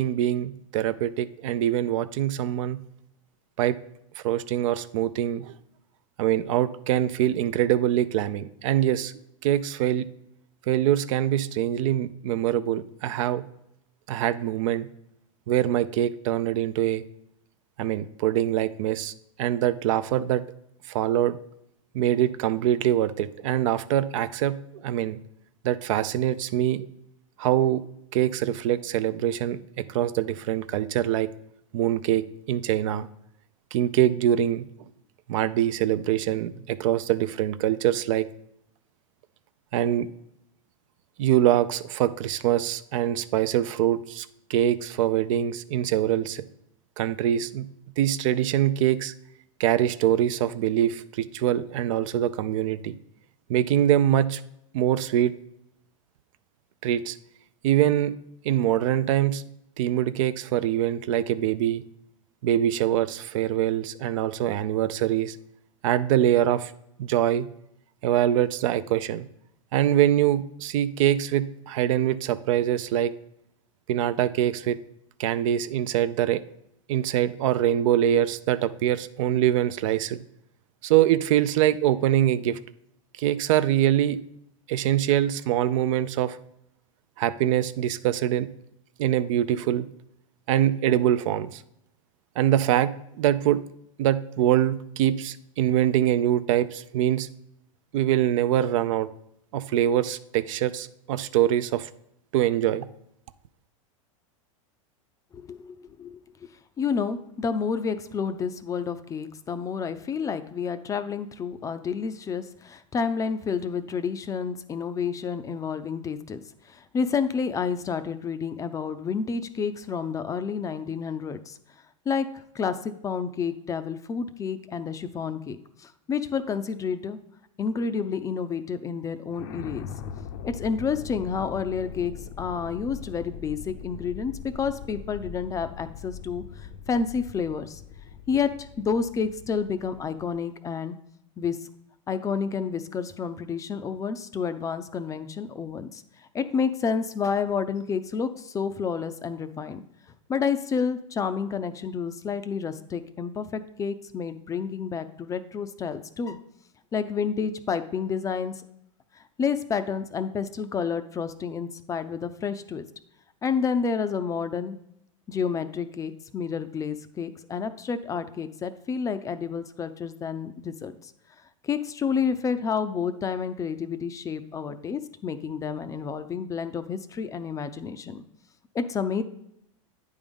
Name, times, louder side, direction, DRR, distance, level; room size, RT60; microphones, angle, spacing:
voice 1, 0.0-2.8 3.6-3.8 4.2-5.5 6.2-9.1 9.4-10.1 10.7-13.4 14.1-14.9 15.5-17.0 17.8-19.1 19.4-20.4 20.9-21.4 21.9-24.6 24.8-25.2 25.6-26.9 27.4-27.8 28.1-31.3 31.7-33.1 33.7-34.7 35.3-38.3 39.7-40.1 41.2-46.4 47.0-47.7 48.0-49.1 49.6-53.0 53.5-54.4 54.7-55.3 56.8-57.2 57.6-58.1 58.4-59.4 59.8-61.8 62.4-65.4 65.8-66.7 67.0-67.5 68.0-69.3 69.7-73.1 73.9-74.8 75.2-76.4 76.9-80.2 80.8-82.6 83.2-84.2 84.7-86.4 87.2-88.5 89.0-89.9 90.5-91.6 92.4-93.6 94.0-97.3 97.9-99.1 99.5-101.9 102.3-102.8, right 12 dB, 70° right, 14 dB, 0.4 m, -24 dB
voice 2, 105.3-106.2 106.8-121.6 122.1-127.2 127.6-129.9 130.4-137.8 138.3-141.0 141.4-141.6 142.1-146.0 146.3-149.8 150.3-156.4 156.9-158.5 159.1-162.8 163.4-164.8 165.3-171.1 171.6-178.2 178.7-179.2, left 6 dB, 20° left, 11 dB, 0.4 m, -30 dB
sound 1, 129.3-140.4, left 7 dB, 65° left, 0.6 m, -41 dB
8.9 x 3.6 x 5.2 m, 0.78 s
supercardioid pair, 120°, 17 cm